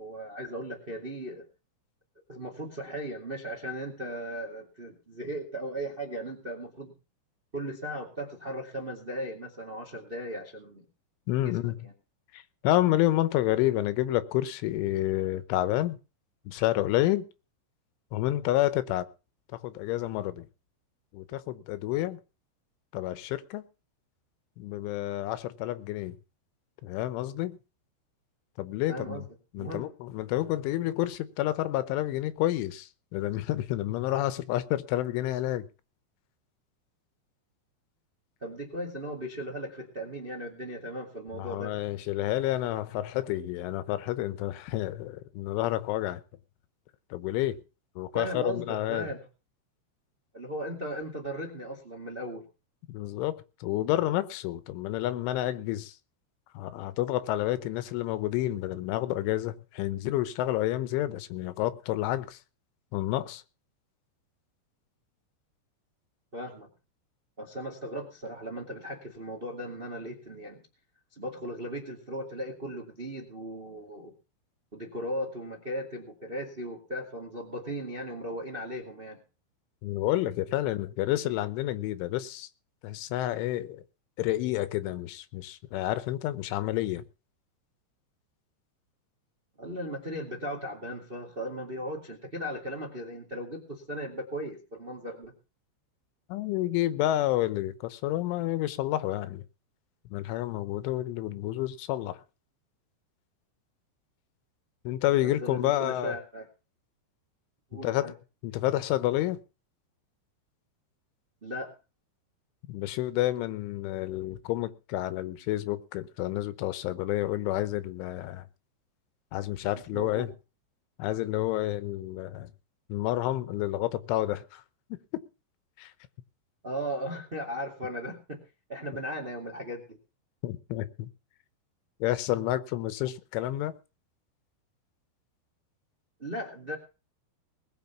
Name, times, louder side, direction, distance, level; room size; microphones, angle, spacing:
voice 1, 0.0-1.4 2.3-6.9 7.5-10.9 11.4-11.9 28.9-29.2 29.6-29.9 38.4-41.7 48.1-49.2 50.3-52.4 66.3-66.7 67.4-70.6 71.1-74.1 74.7-79.2 89.6-95.3 105.2-106.5 107.7-108.1 111.4-111.7 119.7-120.3 126.6-128.4 128.7-130.0 136.2-136.7, equal, 75° right, 0.5 m, -37 dB
voice 2, 11.3-11.7 12.3-16.0 16.5-17.2 18.1-19.1 19.6-20.5 21.1-22.2 22.9-23.6 24.6-26.2 26.8-27.6 28.6-29.2 29.5-35.6 41.4-46.2 47.1-47.6 48.0-49.1 52.9-55.9 56.5-62.4 62.9-63.4 79.8-82.5 82.8-83.8 84.2-87.0 96.3-99.4 100.1-102.2 104.9-106.1 107.8-108.1 108.4-109.4 112.7-118.5 119.3-120.3 121.0-122.5 122.9-124.6 124.9-125.0 125.8-125.9 130.4-131.1 132.0-133.7, left 14 dB, 85° left, 3.4 m, -29 dB
20.5 x 7.1 x 5.9 m
omnidirectional pair, 5.4 m